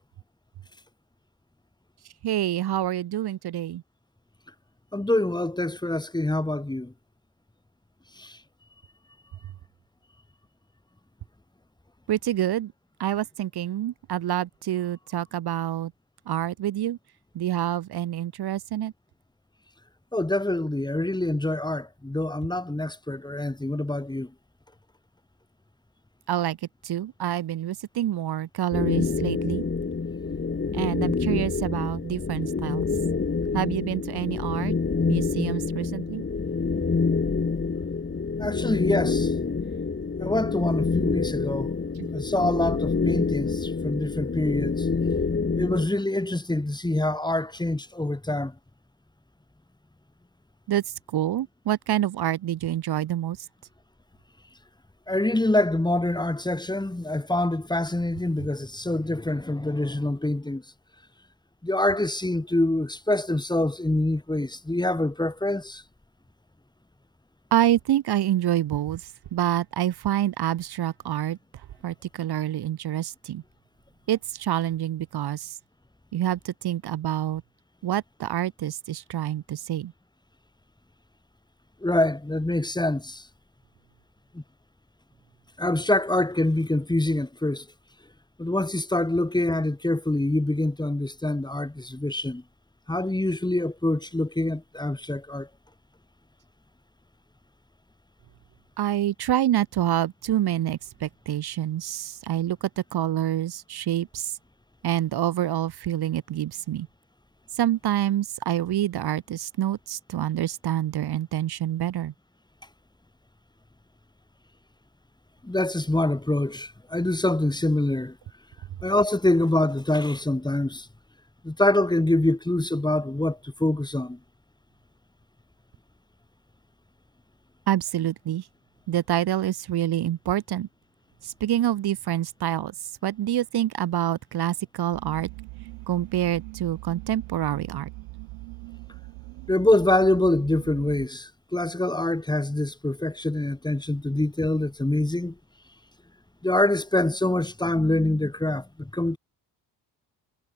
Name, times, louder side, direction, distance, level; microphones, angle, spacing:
voice 1, 2.2-3.8 12.1-12.7 13.0-15.9 16.3-17.0 17.4-18.9 26.3-26.6 26.8-29.6 30.7-32.9 33.5-34.7 35.1-36.2 42.0-42.1 50.7-50.8 51.1-53.4 67.5-69.0 69.3-71.4 71.8-73.4 74.1-75.5 76.1-77.4 77.8-79.9 98.8-104.3 104.8-106.9 107.6-112.1 127.7-128.4 128.9-130.7 131.2-132.7 133.0-135.3 135.9-137.9, right 12 dB, 60° right, 1.7 m, -27 dB
voice 2, 4.9-6.9 8.2-8.4 20.1-24.3 38.4-39.3 40.2-41.7 42.1-44.9 45.6-48.5 55.1-60.6 61.6-65.8 81.8-83.2 84.3-84.4 85.6-87.6 88.4-92.4 92.9-95.5 115.4-118.1 118.8-120.9 121.4-124.2 139.5-145.3 146.4-149.2, left 1 dB, 10° left, 2.5 m, -25 dB
sound 1, 28.7-45.9, left 4 dB, 25° left, 3.2 m, -27 dB
sound 2, 134.9-141.1, right 25 dB, 85° right, 1.8 m, -41 dB
supercardioid pair, 70°, 44 cm